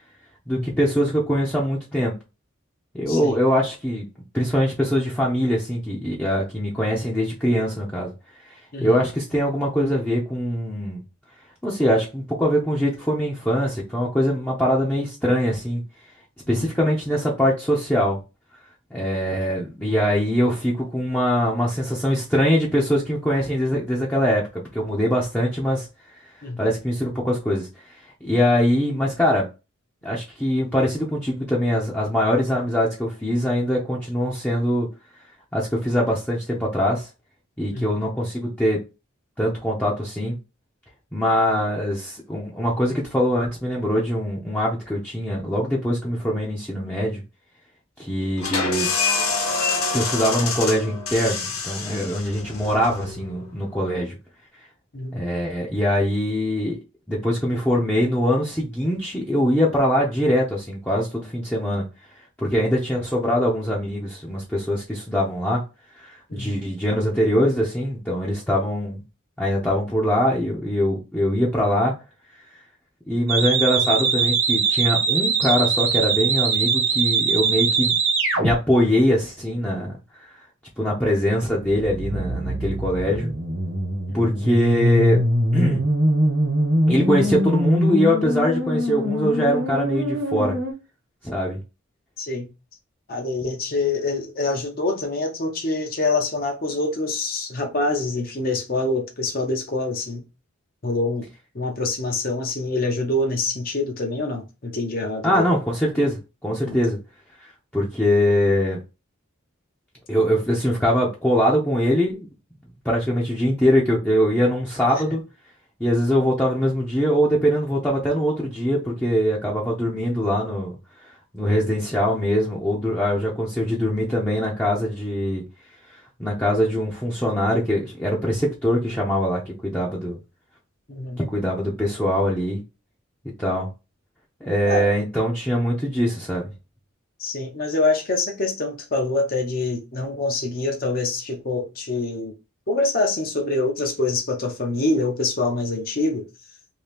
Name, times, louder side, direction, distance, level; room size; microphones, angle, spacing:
voice 1, 0.5-2.2 2.9-4.1 4.3-8.1 8.5-11.0 11.6-15.8 16.5-18.2 18.9-25.9 26.6-29.5 30.0-34.9 35.5-37.1 37.6-38.8 39.4-40.4 41.1-47.2 48.0-48.9 49.9-54.2 55.1-56.8 57.1-61.8 62.4-65.6 66.0-69.0 69.4-71.9 73.1-77.9 78.4-80.4 80.8-83.3 84.1-85.2 85.5-85.8 86.9-90.6 91.2-91.6 105.2-107.0 107.4-108.8 110.1-112.3 112.8-115.2 115.8-125.4 125.9-130.2 131.2-132.6 133.4-133.7 134.4-136.5, equal, 10° left, 0.6 m, -22 dB
sound 1, 48.4-53.8, left 4 dB, 90° left, 1.0 m, -27 dB
voice 2, 54.9-55.2 66.3-66.7 84.1-84.3 92.2-92.5 93.1-100.2 100.8-101.2 101.5-105.5 106.7-106.8 130.9-131.2 134.6-134.9 137.2-142.3 142.7-146.2, left 2 dB, 45° left, 0.7 m, -25 dB
sound 2, 73.3-78.5 81.6-90.7, right 2 dB, 65° right, 1.3 m, -22 dB
2.8 x 2.8 x 3.4 m
head